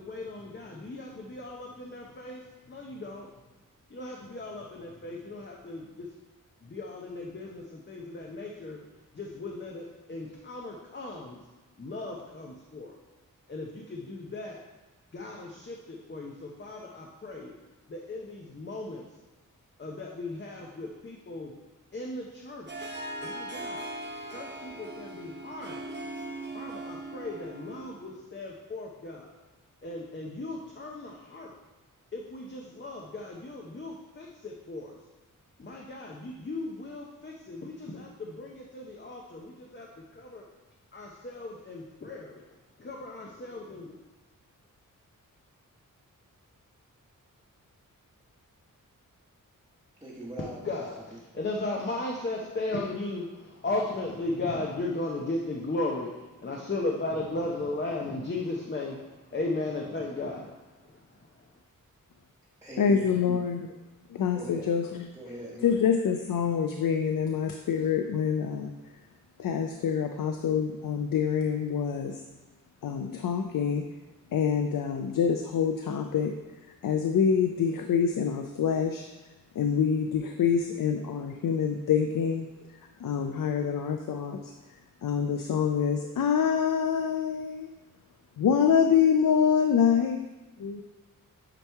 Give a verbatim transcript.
Wait on God. Do you have to be all up in their face? No, you don't. You don't have to be all up in their face. You don't have to just be all in their business and things of that nature. Just when the encounter comes, love comes forth. And if you can do that, God will shift it for you. So, Father, I pray that in these moments uh, that we have with people in the church, church people can be hard. Father, I pray that love will stand forth, God. And, and you'll turn the heart. If we just love, God, you'll, you'll fix it for us. My God, you, you will fix it. We just have to bring it to the altar. We just have to cover ourselves in prayer. Cover ourselves in Thank you, God. And as our mindset stay on you, ultimately, God, you're going to get the glory. And I seal it by the blood of the Lamb in Jesus' name. Amen and thank God. Praise the Lord, Pastor Joseph. Just, just this song was ringing in my spirit when uh, Pastor Apostle um, Darian was um, talking, and um, just whole topic, as we decrease in our flesh and we decrease in our human thinking, um, higher than our thoughts. Um, the song is, I want to be more like you.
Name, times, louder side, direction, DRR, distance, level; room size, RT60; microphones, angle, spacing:
voice 1, 0.0-3.3 3.9-6.1 6.6-8.8 9.1-11.4 11.8-12.9 13.5-14.6 15.1-17.5 17.9-19.0 19.8-21.5 21.9-22.9 23.2-23.8 24.3-25.8 26.5-29.3 29.8-31.5 32.1-35.0 35.6-40.4 40.9-42.4 42.8-43.9 50.6-61.5, left 2 dB, 35° left, -1 dB, 0.7 m, -36 dB
Harp, 22.7-28.1, right 1 dB, 30° right, 0.8 m, -39 dB
voice 2, 50.0-50.9 62.6-63.2 64.3-64.7 65.1-65.7, right 1 dB, 10° right, -8 dB, 1.1 m, -40 dB
voice 3, 62.8-63.7 64.1-65.1 65.6-68.7 69.4-72.2 72.8-73.8 74.3-76.3 76.8-79.1 79.6-82.5 83.0-84.5 85.0-87.7 88.4-90.2 90.6-90.8, left 7 dB, 75° left, 5 dB, 0.5 m, -26 dB
8.9 x 3.0 x 4.5 m, 1.2 s
wide cardioid pair, 95°, 33 cm